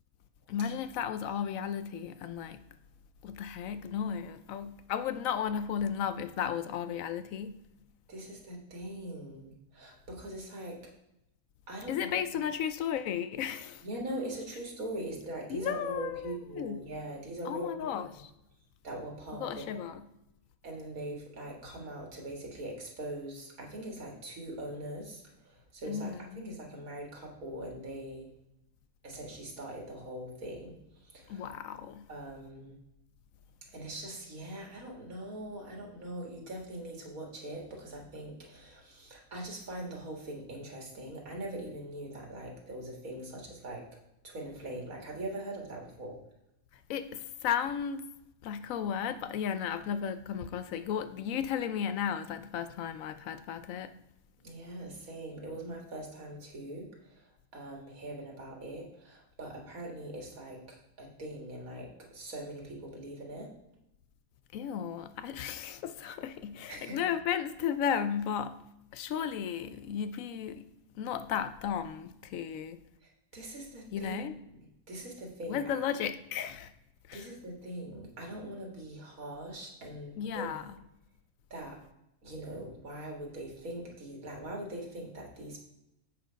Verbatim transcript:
Imagine if that was our reality and like, what the heck? No, I, I would not want to fall in love if that was our reality. This is the thing. Because it's like, I don't Is it based on a true story? Yeah, no, it's a true story. It's like these are real No. people. Yeah, these are Oh real my gosh. people that were I got a partying, shiver. and then they've like come out to basically expose. I think it's like two owners. So it's like I Mm. think it's like a married couple, and they essentially started the whole thing. Wow. Um, and it's just yeah, I don't know, I don't know. You definitely need to watch it because I think I just find the whole thing interesting. I never even knew that like there was a thing such as like twin flame. Like, have you ever heard of that before? It sounds like a word, but yeah, no, I've never come across it. You're, you telling me it now is like the first time I've heard about it. Yeah, same. It was my first time too, um, hearing about it. But apparently it's like a thing and like so many people believe in it. Ew. I, sorry. Like, no offense to them, but surely you'd be not that dumb to, This is the you know? thing. This is the thing. Where's the logic? This is the thing. I don't want to be harsh and think Yeah. that, you know, why would they think the like why would they think that these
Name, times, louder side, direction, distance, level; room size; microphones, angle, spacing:
voice 1, 0.5-2.6 3.2-7.6 11.9-13.8 15.5-16.8 17.4-18.3 19.4-20.0 25.9-26.4 31.3-32.1 46.9-48.0 48.4-53.9 64.5-68.6 68.9-70.7 71.0-72.8 73.9-74.4 75.5-76.7 77.1-77.3 80.2-80.6, left 8 dB, 75° left, 1.0 m, -34 dB
voice 2, 8.1-10.8 11.7-12.4 13.8-17.7 18.0-18.2 18.8-19.8 20.6-28.2 29.0-31.5 32.1-32.7 33.7-43.9 44.2-46.2 54.4-63.5 66.7-67.0 73.0-74.1 74.9-75.9 77.1-80.5 81.5-81.8 82.2-85.6, right 1 dB, 80° right, 2.3 m, -42 dB
7.7 x 5.1 x 5.1 m
omnidirectional pair, 1.5 m